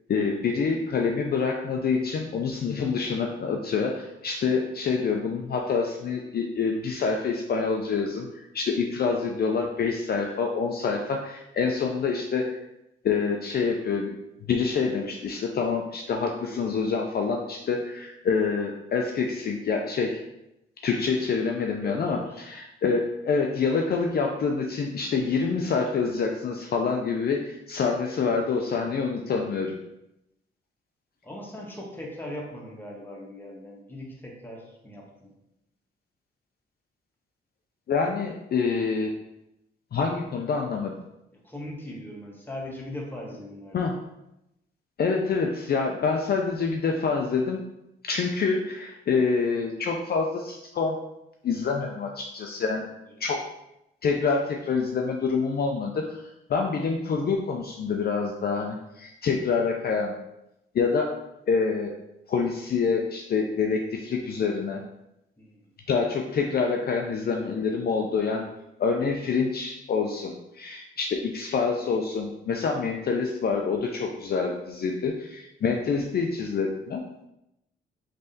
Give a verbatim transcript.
Eee, biri kalemi bırakmadığı için onu sınıfın dışına atıyor. İşte şey diyor, bunun hatasını i eee, bir sayfa İspanyolca yazın. İşte itiraz ediyorlar, beş sayfa, on sayfa. En sonunda işte eee, şey yapıyor, biri şey demişti, işte tamam işte haklısınız hocam falan, işte eee Askexing ya şey, Türkçe'ye çeviremedim bir an ama eee, evet yalakalık yaptığın için işte yirmi sayfa yazacaksınız falan gibi bir sahnesi vardı. O sahneyi unutamıyorum. Ama sen çok tekrar yapmadın galiba gibi geldi. Yani bir iki tekrar mı yaptın? Yani eee, hangi konuda anlamadım. Community diyorum ben. Sadece bir defa izledim galiba. Hah, evet evet ya, ben sadece bir defa izledim. Çünkü eee, çok fazla sitcom izlemedim açıkçası. Yani çok tekrar tekrar izleme durumum olmadı. Ben bilim kurgu konusunda biraz daha hani tekrara kayan ya da eee polisiye işte dedektiflik üzerine Hmm. daha çok tekrara kayan izlemelerim oldu. Yani örneğin Fringe olsun, işte X-Files olsun. Mesela Mentalist vardı, o da çok güzel bir diziydi. Mentalist'i hiç izledin mi?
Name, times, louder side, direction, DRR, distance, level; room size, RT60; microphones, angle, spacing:
voice 1, 0.1-12.6 13.0-14.1 14.5-20.2 20.8-29.7 37.9-39.1 39.9-40.9 43.7-43.9 45.0-47.6 48.0-51.0 51.4-52.9 53.2-53.4 54.0-60.1 60.7-61.1 61.5-61.9 62.3-64.8 65.9-68.5 68.8-77.0, left 5 dB, 50° left, 1 dB, 0.5 m, -26 dB
voice 2, 21.8-22.2 31.2-35.3 41.4-43.9 65.4-65.6, left 1 dB, 10° left, -2 dB, 1.2 m, -39 dB
3.4 x 3.2 x 2.7 m, 0.86 s
supercardioid pair, 50°, 21 cm